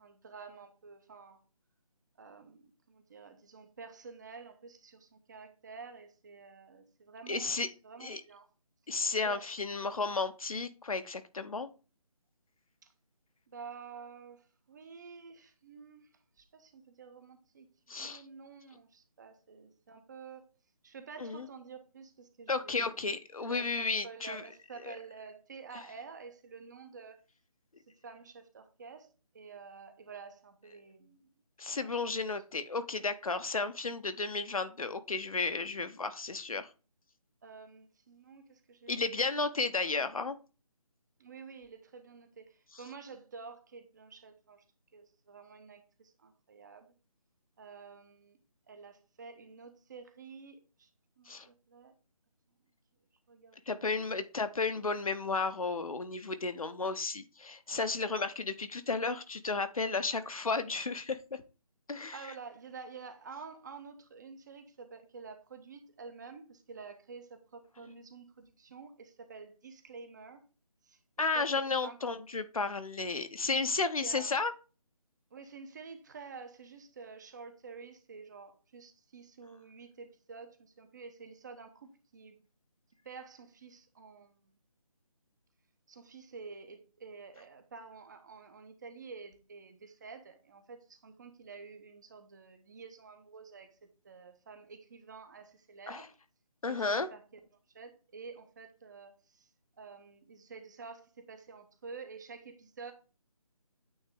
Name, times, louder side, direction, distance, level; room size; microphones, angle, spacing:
voice 1, 0.0-1.4 2.2-8.5 9.2-9.6 12.8-12.9 13.5-20.5 20.8-23.0 23.4-27.2 28.0-31.3 31.7-31.9 37.4-39.6 41.2-44.6 44.9-46.9 47.6-48.4 48.7-50.9 51.2-51.9 53.3-53.6 54.1-54.2 62.1-70.4 70.8-71.0 71.3-72.0 74.0-74.4 75.3-82.4 83.0-84.6 85.9-96.1 96.7-97.4 97.7-99.5 99.8-102.9, right 5 dB, 30° right, 0.9 m, -50 dB
voice 2, 7.3-7.7 8.0-8.2 8.9-11.7 17.9-18.2 21.2-21.5 22.5-24.4 24.8-24.9 31.6-36.7 38.9-40.4 51.3-51.5 53.7-61.2 61.9-62.2 71.2-74.5 95.9-96.0 96.6-97.1, left 4 dB, 65° left, 0.9 m, -33 dB
8.7 x 3.6 x 3.6 m
figure-of-eight pair, 155°, 19 cm